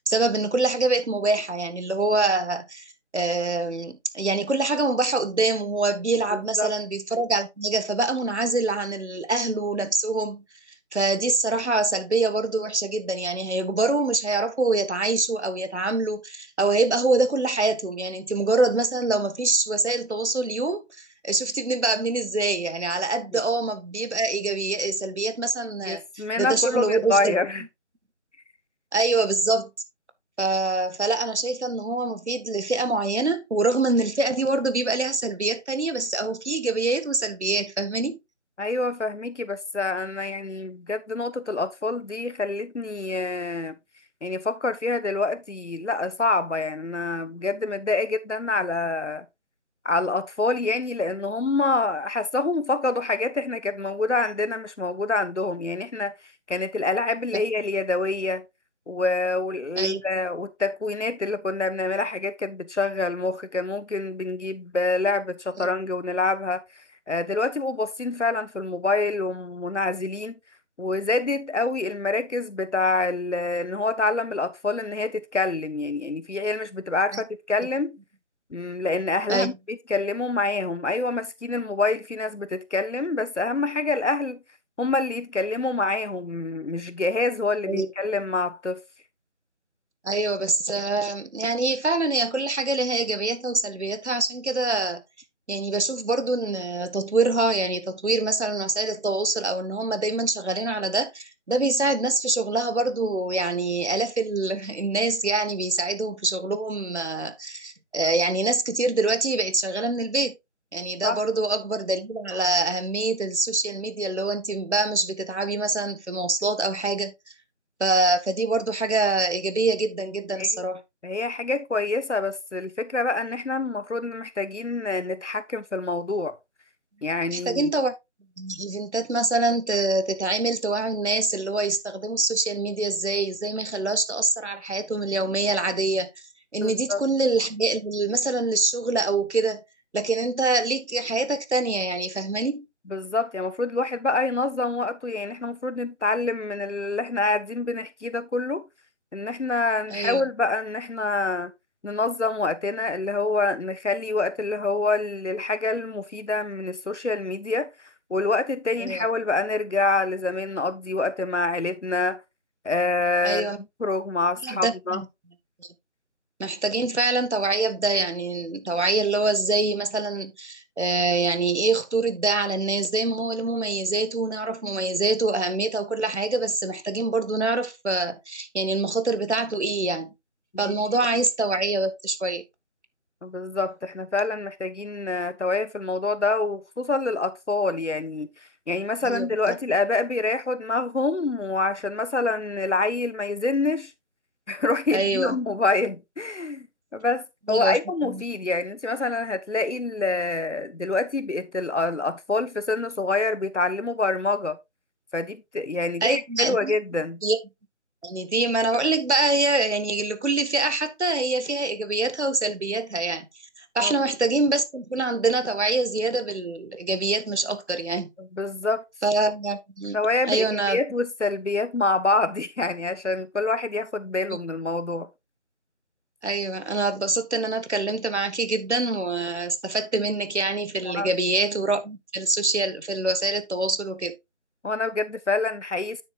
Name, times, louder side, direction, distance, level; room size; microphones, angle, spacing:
voice 1, 0.0-2.9 3.1-10.4 10.9-27.4 28.9-29.7 30.4-38.2 57.3-57.4 59.8-60.0 65.6-65.7 77.1-77.2 79.3-79.5 87.7-87.9 90.0-95.0 95.5-110.4 110.7-117.1 117.8-120.8 127.3-127.9 128.4-136.1 136.5-139.6 139.9-142.6 149.9-150.2 158.8-159.1 163.2-163.6 164.4-165.1 166.4-180.1 180.6-182.4 189.0-189.6 194.9-195.4 197.5-197.8 198.0-198.2 206.0-206.8 207.2-207.4 208.0-213.3 213.8-218.1 219.0-220.8 226.2-234.2, right 3 dB, 75° right, 1.7 m, -25 dB
voice 2, 6.3-6.7 23.3-23.4 25.8-27.6 38.6-43.8 44.2-49.2 49.8-56.1 56.5-58.4 58.9-66.6 67.1-70.3 70.8-78.0 78.5-84.4 84.8-88.8 111.0-111.2 120.3-120.6 121.0-126.3 127.0-127.7 136.6-137.0 142.9-148.6 149.1-151.5 151.8-157.7 158.1-162.2 162.6-163.5 163.8-165.0 180.5-180.8 183.2-188.3 188.7-193.9 194.5-196.7 196.9-204.6 205.1-207.2 213.8-214.0 218.2-218.8 219.9-225.1 230.8-231.1 234.6-236.0, left 3 dB, 85° left, 1.4 m, -26 dB
9.7 x 7.3 x 2.5 m
figure-of-eight pair, 175°, 35 cm